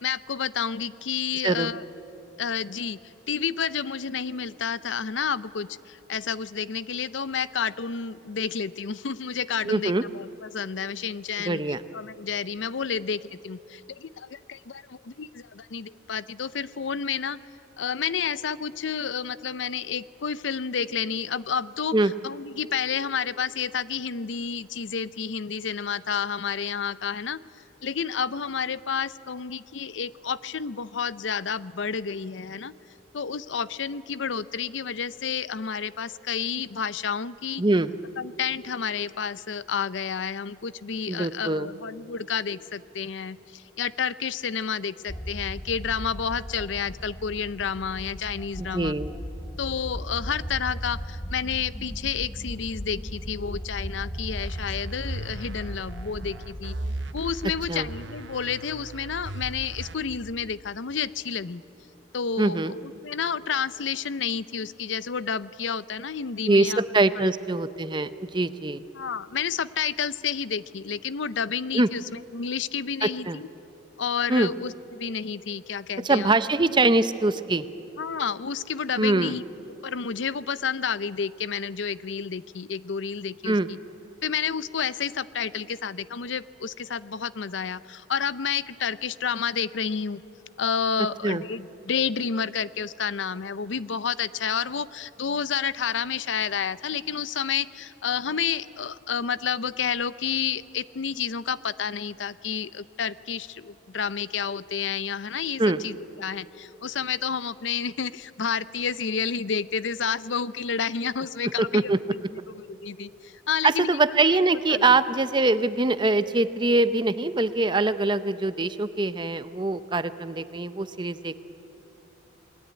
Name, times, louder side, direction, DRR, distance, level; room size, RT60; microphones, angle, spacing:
voice 1, 0.0-1.8 2.4-11.6 11.9-17.4 17.8-27.4 27.8-32.7 33.1-37.6 38.2-49.0 49.6-56.7 57.1-61.6 62.1-66.8 67.1-67.6 68.9-73.5 74.0-76.3 76.6-76.9 78.0-79.4 79.8-83.8 84.2-90.2 90.6-114.4 114.7-114.9, left 6 dB, 75° left, 17 dB, 0.6 m, -30 dB
voice 2, 9.6-10.0 11.5-11.8 21.9-22.1 37.6-37.9 41.1-41.7 48.6-49.1 57.7-57.9 62.4-62.7 66.5-68.8 71.7-71.9 73.0-73.4 74.3-74.5 76.0-77.6 79.0-79.4 83.4-83.7 91.2-91.4 105.6-105.8 111.6-112.0 113.6-121.4, right 2 dB, 25° right, 13 dB, 0.7 m, -23 dB
sound 1, 45.1-57.7, equal, 10° left, 1.1 m, -37 dB
sound 2, 54.4-59.9, right 2 dB, 75° right, 1.2 m, -37 dB
28.0 x 20.0 x 9.5 m, 3.0 s
head